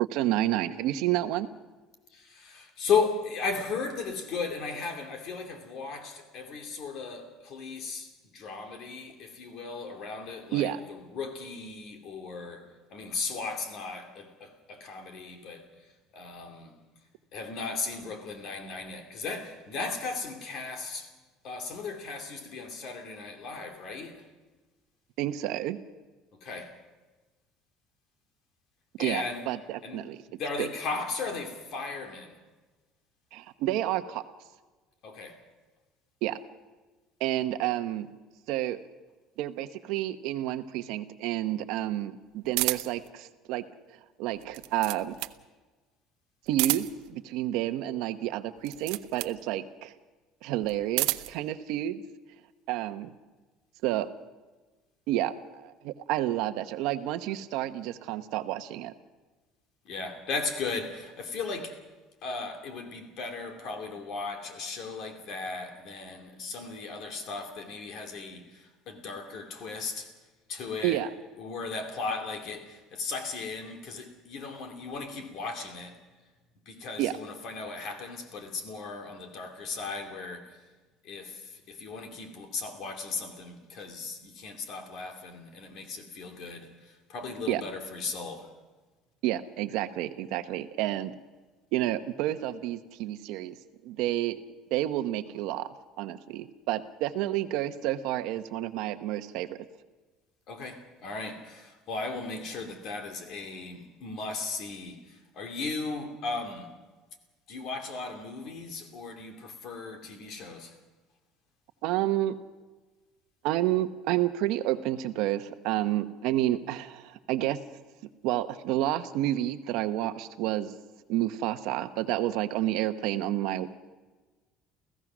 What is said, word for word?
Brooklyn Nine-Nine. Have you seen that one? So I've heard that it's good, and I haven't. I feel like I've watched every sort of police dramedy, if you will, around it. Like yeah. The Rookie, or, I mean, SWAT's not a, a, a comedy, but um, have not seen Brooklyn Nine-Nine yet. Because that, that's got some casts. Uh, some of their casts used to be on Saturday Night Live, right? I think so. Okay. Yeah, and, but definitely. Are they cops or are they firemen? They are cops. Okay. Yeah. And um, so they're basically in one precinct, and um, then there's like like like um, feuds between them and like the other precincts, but it's like hilarious kind of feuds. Um, so yeah, I love that show. Like once you start, you just can't stop watching it. Yeah, that's good. I feel like uh, it would be better probably to watch a show like that than some of the other stuff that maybe has a a darker twist to it. Yeah. Where that plot, like it, it sucks you in because you don't want you want to keep watching it because yeah. you want to find out what happens, but it's more on the darker side where if if you want to keep watching something because you can't stop laughing and it makes it feel good, probably a little yeah. better for your soul. Yeah, exactly, exactly. And, you know, both of these T V series, they they will make you laugh, honestly. But definitely Ghost so far is one of my most favorites. Okay, all right. Well, I will make sure that that is a must-see. Are you, um, do you watch a lot of movies or do you prefer T V shows? Um, I'm I'm pretty open to both. Um, I mean, I guess... Well, the last movie that I watched was Mufasa, but that was like on the airplane on my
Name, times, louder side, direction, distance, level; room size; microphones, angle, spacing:
voice 1, 0.1-1.5 10.5-10.8 25.2-25.8 29.0-30.7 33.3-34.2 36.2-36.4 37.2-38.1 38.5-38.8 39.4-43.6 44.2-45.2 46.5-49.9 50.4-52.0 52.7-53.1 53.8-54.1 55.1-58.9 70.8-71.1 77.0-77.1 87.5-87.6 89.2-91.1 91.7-93.5 93.8-94.4 94.7-95.7 96.0-99.6 111.8-112.4 113.4-117.6 118.2-120.7 121.1-123.7, right 14 dB, 65° right, 1.0 m, -30 dB
voice 2, 2.1-10.7 11.1-15.6 16.1-16.7 17.3-21.1 21.4-24.2 26.4-26.7 29.0-29.5 29.8-30.0 30.4-32.4 35.0-35.4 59.9-61.8 62.2-70.1 70.5-71.0 71.4-76.0 76.7-80.5 81.0-81.4 81.7-86.7 87.1-88.5 100.5-105.0 105.3-106.7 107.5-110.7, left 4 dB, 45° left, 2.6 m, -36 dB
sound 1, 42.5-43.1 44.4-45.4 46.5-47.1 48.6-49.4 50.6-51.4, right 20 dB, 90° right, 0.7 m, -30 dB
29.0 x 15.5 x 6.2 m
cardioid pair, 175°, 0 cm